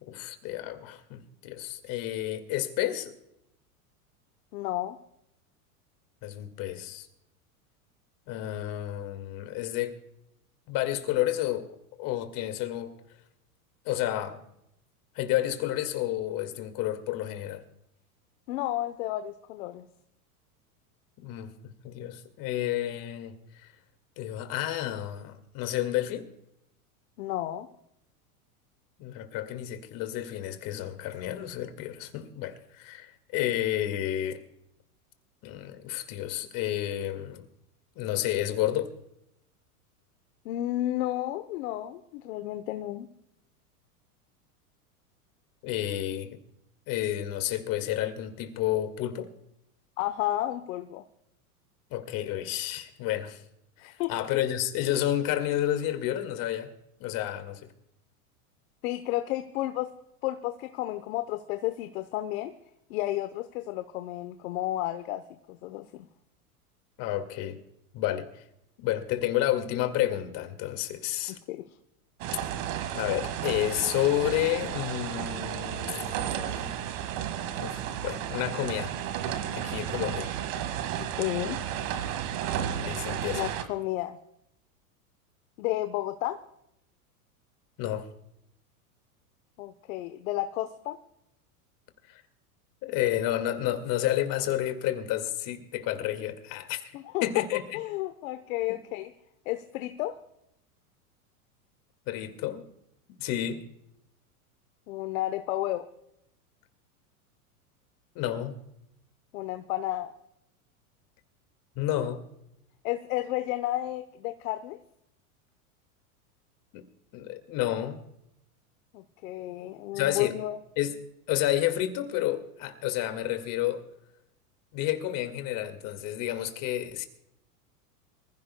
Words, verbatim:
Uf, de agua. Dios. Eh, ¿es pez? No, Es un pez. Am, ¿es de varios colores o, o tiene solo... O sea, ¿hay de varios colores o es de un color por lo general? no, es de varios colores. Mm, Dios. Eh, te va- ah, no sé, ¿un delfín? No, No, creo que ni sé que los delfines que son carnívoros o herbívoros. Bueno. Eh, mm, uf, Dios. Eh, no sé, ¿es gordo? no, no, realmente no. Eh, eh, no sé, puede ser algún tipo pulpo. Ajá, un pulpo. Ok, uy, bueno. Ah, pero ellos, ellos son carnívoros y herbívoros, no sabía. O sea, no sé. Sí, creo que hay pulpos, pulpos que comen como otros pececitos también y hay otros que solo comen como algas y cosas así. Ah, ok, vale. Bueno, te tengo la última pregunta, entonces. Ok. A ver, es sobre, mm, bueno, una comida aquí en Colombia. Sí, Listo, empieza. una comida. ¿De Bogotá? No, Ok. ¿De la costa? eh, no, no, no, no se hable más sobre preguntas sí, de cuál región. Ah. Ok, ok. ¿Es frito? Frito, sí, ¿Una arepa huevo? no, ¿Una empanada? no. ¿Es, es rellena de, de carnes? No, Ok. o sea, ¿Un sí, buñuelo? es, o sea, dije frito, pero, ah, o sea, me refiero, dije comida en general, entonces digamos que sí,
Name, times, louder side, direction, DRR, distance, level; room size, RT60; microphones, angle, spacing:
voice 1, 0.0-3.1 6.2-7.1 8.3-9.9 10.7-12.9 13.9-14.4 15.1-17.6 21.2-21.5 21.8-23.3 23.6-23.7 24.2-26.3 29.0-34.4 35.4-37.5 38.0-38.9 45.6-46.4 46.9-49.3 51.9-53.4 53.8-56.7 57.0-57.7 67.0-67.6 67.9-68.4 68.8-71.4 72.9-76.7 77.5-78.9 79.5-80.3 82.8-83.4 87.8-88.1 92.1-92.2 92.8-96.9 97.2-97.8 102.1-102.7 103.2-103.6 108.2-108.5 111.8-112.2 116.7-116.9 117.1-118.0 119.9-120.4 120.8-120.9 121.3-123.8 124.7-127.1, left 13 dB, 45° left, 9 dB, 2.1 m, -30 dB
voice 2, 4.5-5.0 18.5-19.8 27.2-27.7 40.4-43.1 50.0-51.0 53.8-54.1 58.8-59.9 60.2-62.5 62.9-65.2 65.5-66.1 71.5-71.8 81.0-81.6 83.3-84.2 85.6-86.5 89.6-91.0 96.9-97.2 97.5-99.1 99.5-100.2 104.9-105.9 109.3-110.1 112.8-114.8 118.9-120.6, left 15 dB, 60° left, 10 dB, 1.0 m, -32 dB
sound 1, 72.2-83.6, right 10 dB, 60° right, 1.8 m, -33 dB
25.0 x 15.5 x 2.2 m, 0.80 s
hypercardioid pair, 115°, 45 cm